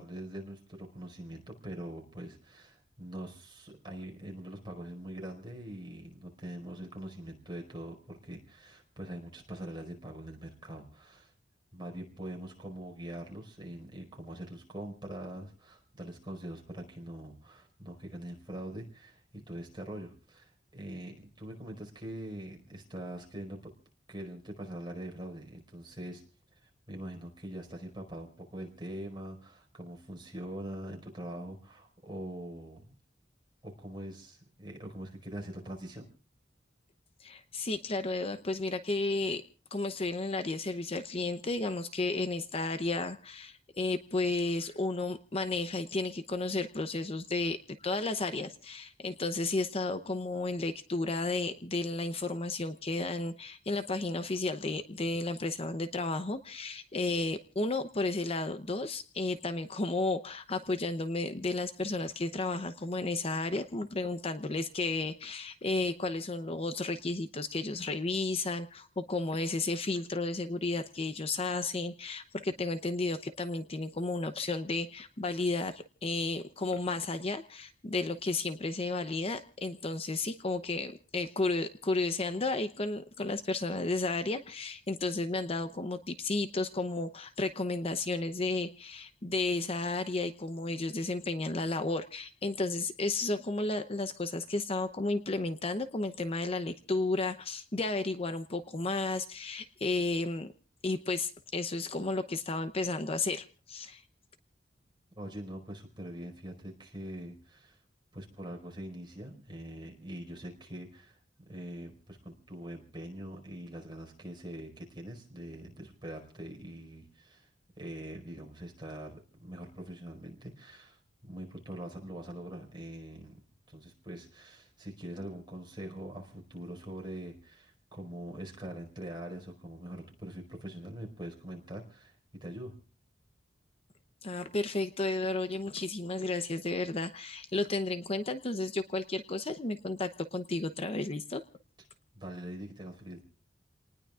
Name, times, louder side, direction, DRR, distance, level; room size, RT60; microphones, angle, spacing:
voice 1, 0.0-11.3 11.7-23.6 24.1-26.2 26.6-32.9 33.6-36.1 105.1-107.8 108.1-111.2 111.5-117.5 117.8-123.3 123.7-132.1 132.4-132.7 142.1-143.2, right 1 dB, 25° right, 2 dB, 4.9 m, -43 dB
voice 2, 37.2-39.4 39.7-100.5 100.8-104.0 134.2-141.4, left 2 dB, 35° left, 10 dB, 0.8 m, -33 dB
30.0 x 19.5 x 2.4 m, 0.36 s
head